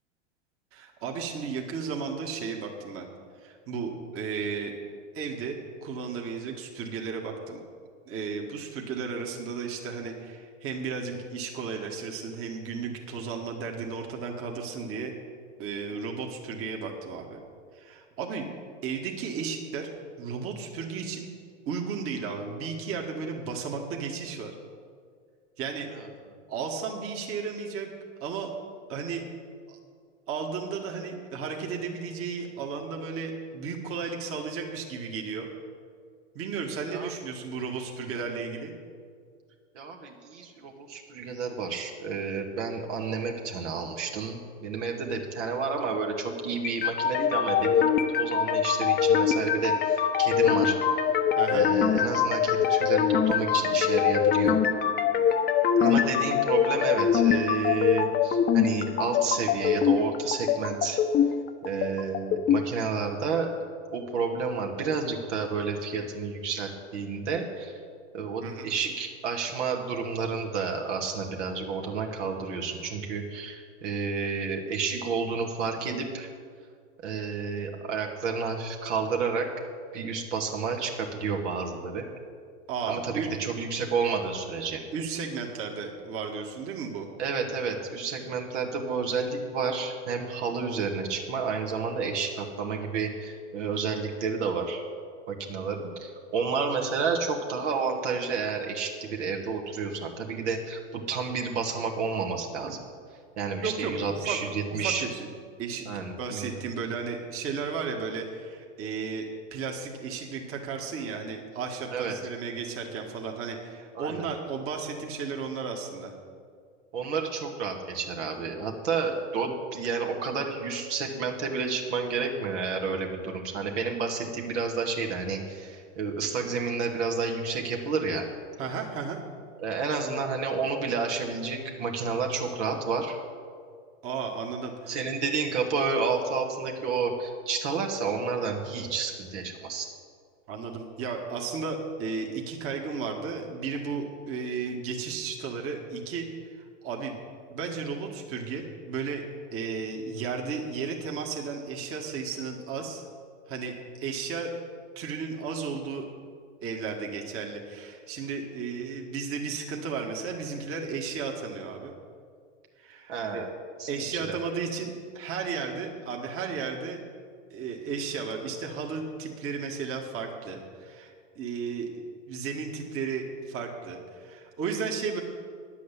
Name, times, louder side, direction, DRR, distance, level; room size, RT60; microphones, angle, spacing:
voice 1, 0.7-3.1 3.4-4.7 5.1-5.6 5.8-7.6 8.1-15.1 15.6-17.4 17.7-18.5 18.8-19.9 20.2-21.3 21.7-24.5 25.6-25.9 26.5-27.9 28.2-28.5 28.9-29.2 29.7-29.8 30.3-35.5 36.4-38.7 51.4-51.7 55.8-56.1 68.4-68.7 82.7-83.3 84.9-87.1 103.6-104.4 104.7-105.3 105.6-116.1 128.6-129.2 134.0-135.1 140.5-147.2 147.5-149.2 149.5-153.0 153.5-154.5 155.0-156.1 156.6-161.9 162.8-163.5 163.9-167.0 167.5-175.2, right 5 dB, 35° right, 1 dB, 1.9 m, -34 dB
voice 2, 39.8-50.8 51.5-54.6 55.8-61.0 61.6-63.5 63.9-67.8 68.1-76.3 77.0-79.5 79.9-82.0 82.9-83.1 83.4-84.8 87.2-94.8 95.3-102.8 103.4-105.0 105.9-106.5 111.9-112.2 113.9-114.3 116.9-128.3 129.6-133.2 134.9-139.9 163.1-163.5 163.8-164.4, right 5 dB, 70° right, 1 dB, 2.0 m, -30 dB
sound 1, 46.6-62.6, left 8 dB, 25° left, 0.8 m, -24 dB
10.5 x 8.3 x 8.4 m, 2.1 s
hypercardioid pair, 110°, 37 cm